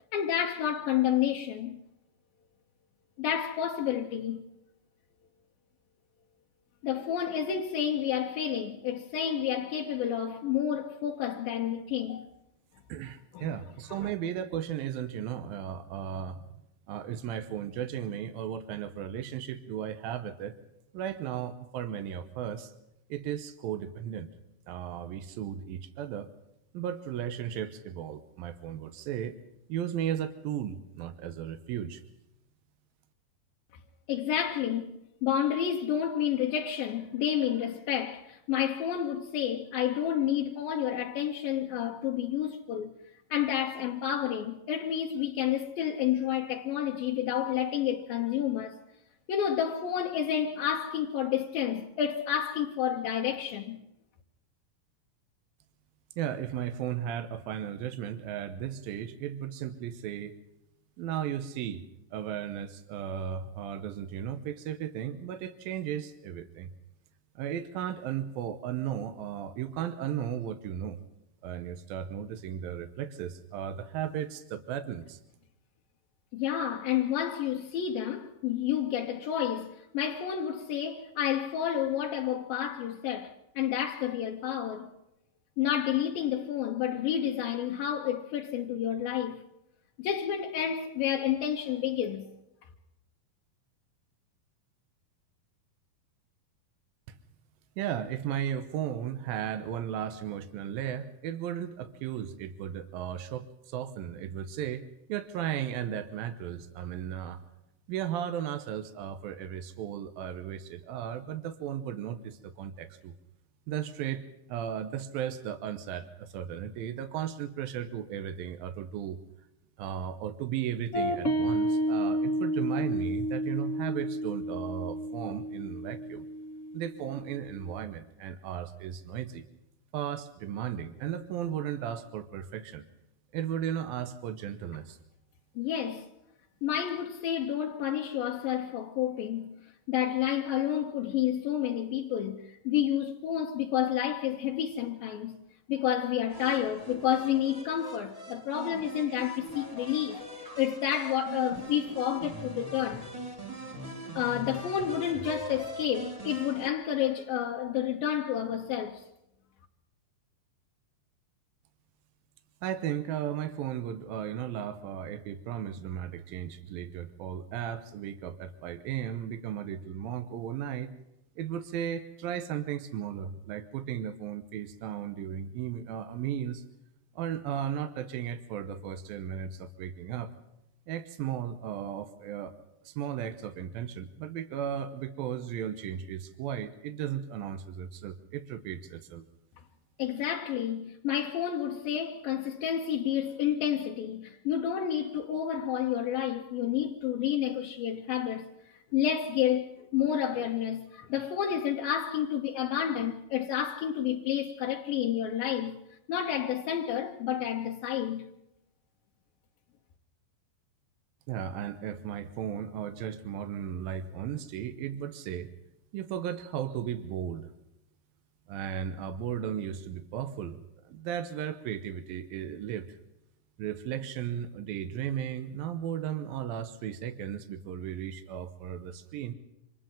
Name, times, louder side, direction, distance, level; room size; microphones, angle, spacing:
voice 1, 0.1-1.8 3.2-4.4 6.8-12.3 13.3-13.6 34.1-34.9 35.2-43.0 43.3-48.8 49.3-53.8 76.3-84.9 85.6-89.4 90.0-92.3 135.6-136.1 136.6-139.5 139.9-145.4 145.7-150.2 150.6-153.1 154.1-159.0 190.0-198.5 198.9-205.8 206.1-208.3, left 10 dB, 80° left, 2.8 m, -30 dB
voice 2, 12.9-16.4 16.9-20.6 20.9-22.7 23.1-24.3 24.7-26.3 26.7-29.4 29.7-32.0 56.2-60.4 61.0-61.8 62.1-66.7 67.4-71.0 71.4-75.2 97.1-97.2 97.8-107.4 107.9-113.1 113.7-119.2 119.8-126.3 126.7-129.4 129.9-132.8 133.3-135.0 162.6-170.9 171.4-176.6 177.2-180.3 180.9-182.5 182.8-189.2 211.3-215.5 215.9-217.5 218.5-223.0 223.6-229.3, right 9 dB, 85° right, 2.8 m, -35 dB
sound 1, 120.9-127.8, equal, 30° left, 1.3 m, -31 dB
sound 2, 146.3-156.7, equal, 15° right, 1.3 m, -42 dB
28.0 x 26.0 x 3.8 m
omnidirectional pair, 4.1 m